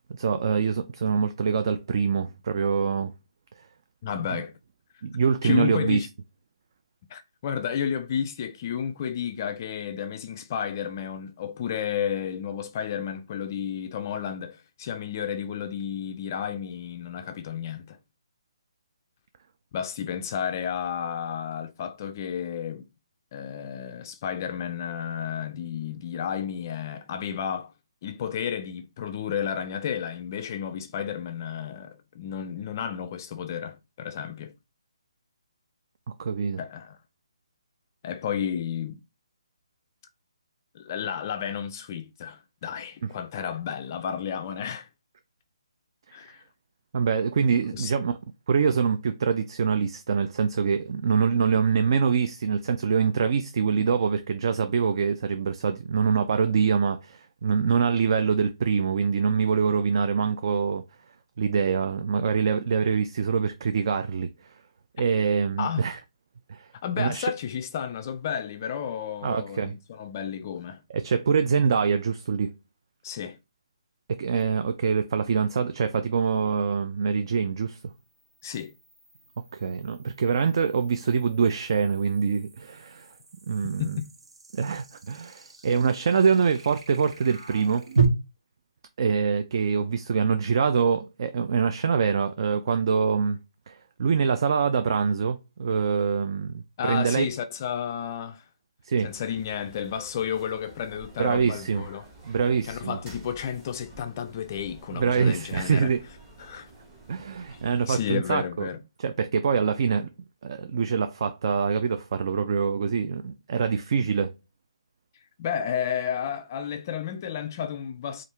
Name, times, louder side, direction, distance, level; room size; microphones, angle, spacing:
voice 1, 0.1-3.1 4.3-4.4 5.0-6.1 36.2-36.6 46.1-46.3 46.9-48.1 48.5-60.8 61.4-64.3 65.0-66.0 66.5-66.7 67.0-67.3 69.2-69.7 70.9-72.5 74.2-77.9 79.5-83.1 83.5-84.0 84.5-87.8 89.0-93.4 93.7-97.3 98.8-99.1 101.2-101.9 102.2-103.0 104.9-106.0 107.1-108.7 109.0-110.1 110.4-114.3, right 6 dB, 50° right, 0.4 m, -25 dB
voice 2, 4.0-4.5 5.4-6.1 7.1-18.0 19.7-22.8 23.3-27.7 28.0-34.5 36.6-37.0 38.0-39.0 40.7-44.9 46.1-46.4 47.7-47.9 65.6-65.9 66.8-70.8 73.0-73.4 78.4-78.7 83.8-84.1 96.8-98.5 99.0-102.1 102.6-105.9 106.4-106.7 107.5-107.6 107.9-108.8 115.4-118.2, left 8 dB, 35° left, 0.3 m, -32 dB
feedback mod stereo ticks, 74.4-74.5 77.9-88.0, right 6 dB, 80° right, 1.3 m, -35 dB
sound 1, 99.1-108.0, right 2 dB, 15° right, 1.1 m, -50 dB
4.4 x 2.5 x 3.2 m
hypercardioid pair, 155°, 3 cm